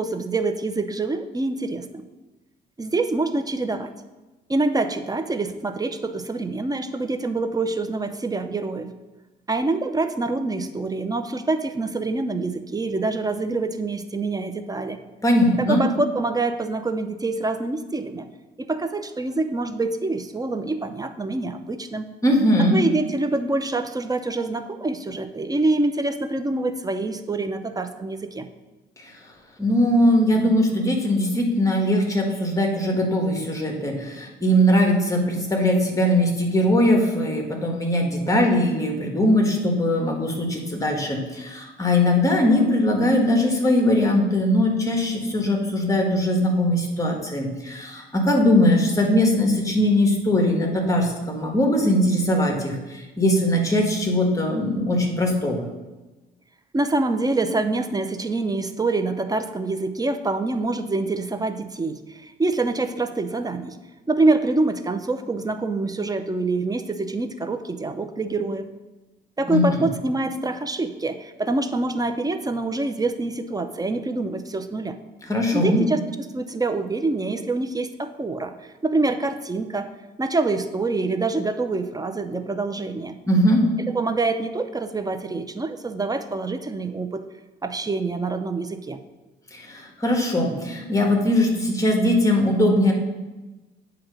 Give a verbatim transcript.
Способ сделать язык живым и интересным. Здесь можно чередовать. Иногда читать или смотреть что-то современное, чтобы детям было проще узнавать себя в героев. А иногда брать народные истории, но обсуждать их на современном языке или даже разыгрывать вместе, меняя детали. Понятно. Такой подход помогает познакомить детей с разными стилями и показать, что язык может быть и веселым, и понятным, и необычным. Угу. А твои дети любят больше обсуждать уже знакомые сюжеты или им интересно придумывать свои истории на татарском языке? Ну, я думаю, что детям действительно легче обсуждать уже готовые сюжеты. Им нравится представлять себя на месте героев и потом менять детали или придумать, чтобы могло случиться дальше. А иногда они предлагают даже свои варианты, но чаще все же обсуждают уже знакомые ситуации. А как думаешь, совместное сочинение историй на татарском могло бы заинтересовать их, если начать с чего-то очень простого? На самом деле, совместное сочинение историй на татарском языке вполне может заинтересовать детей, если начать с простых заданий. Например, придумать концовку к знакомому сюжету или вместе сочинить короткий диалог для героев. Такой mm-hmm. подход снимает страх ошибки, потому что можно опереться на уже известные ситуации, а не придумывать все с нуля. Хорошо. Дети часто чувствуют себя увереннее, если у них есть опора, например, картинка, начало истории или даже готовые фразы для продолжения. Mm-hmm. Это помогает не только развивать речь, но и создавать положительный опыт общения на родном языке. Хорошо. Я вот вижу, что сейчас детям удобнее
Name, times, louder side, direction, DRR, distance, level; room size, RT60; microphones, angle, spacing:
voice 1, 0.0-2.0 2.8-3.9 4.5-8.9 9.5-15.0 15.6-18.3 18.6-22.1 22.7-28.5 56.7-63.8 64.1-68.7 69.4-75.0 75.5-76.0 76.3-79.9 80.2-83.1 83.9-87.2 87.6-89.0, right 3 dB, 20° right, 8 dB, 0.5 m, -26 dB
voice 2, 15.2-15.8 22.2-22.8 29.6-55.6 69.5-69.9 75.3-75.8 83.3-83.6 89.5-92.9, left 1 dB, 15° left, 1 dB, 1.5 m, -20 dB
8.7 x 2.9 x 6.3 m, 1.1 s
cardioid pair, 90°, 20 cm